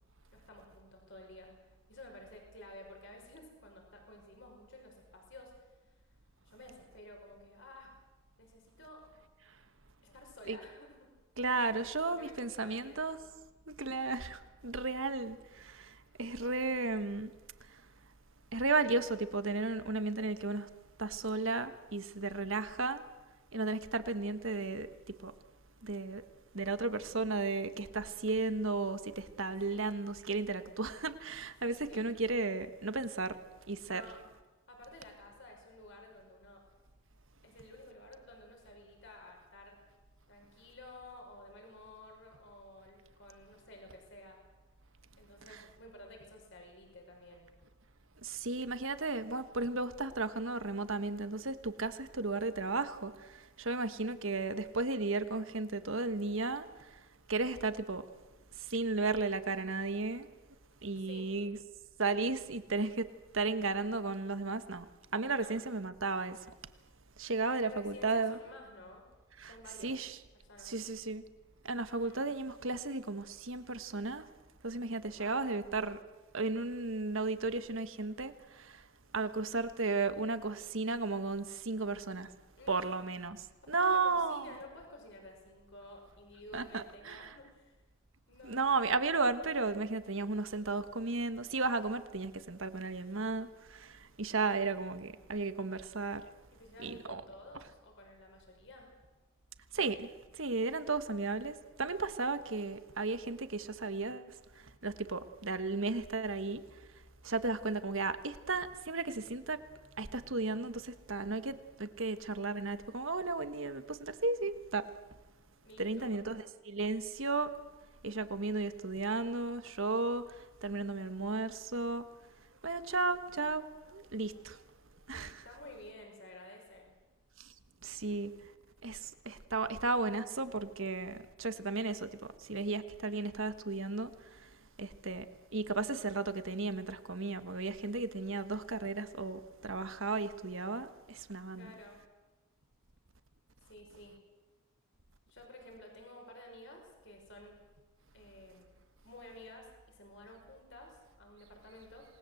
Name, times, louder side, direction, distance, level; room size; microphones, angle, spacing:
voice 1, 0.3-1.5 1.9-5.7 6.4-7.9 8.4-9.0 10.0-11.1 11.7-13.1 29.7-29.9 31.6-32.1 33.9-34.2 34.7-36.6 37.4-39.8 40.3-44.4 45.2-47.5 53.7-54.3 61.0-61.3 65.4-65.5 67.5-69.0 69.4-70.1 70.4-70.7 72.0-72.3 75.1-75.7 82.6-83.0 83.6-87.8 88.3-88.7 96.5-98.9 115.6-116.1 125.4-126.9 141.5-142.0 143.7-144.2 145.3-147.5 148.1-148.8 149.0-152.0, left 1 dB, 55° left, 5.8 m, -52 dB
voice 2, 11.4-13.2 13.8-17.3 18.5-20.7 21.0-23.0 23.5-24.9 25.2-25.3 25.8-26.2 26.5-33.3 33.7-34.0 48.2-56.6 57.3-58.0 58.6-60.3 60.8-61.6 62.0-63.1 63.3-64.8 65.1-66.4 67.2-68.4 69.4-69.5 69.8-70.2 70.6-71.2 71.6-74.2 74.6-76.0 76.3-78.8 79.1-82.3 82.7-84.6 86.5-87.3 88.4-96.2 96.8-97.2 99.7-100.1 100.3-104.3 104.8-106.6 107.2-109.6 110.0-114.8 115.8-117.5 118.0-120.2 120.6-122.0 122.6-123.6 123.9-124.6 125.1-125.4 127.4-127.5 127.8-128.3 128.8-132.1 132.4-134.1 134.4-134.5 134.8-135.3 135.5-141.7, right 3 dB, 60° right, 1.4 m, -34 dB
27.5 x 19.5 x 7.9 m
head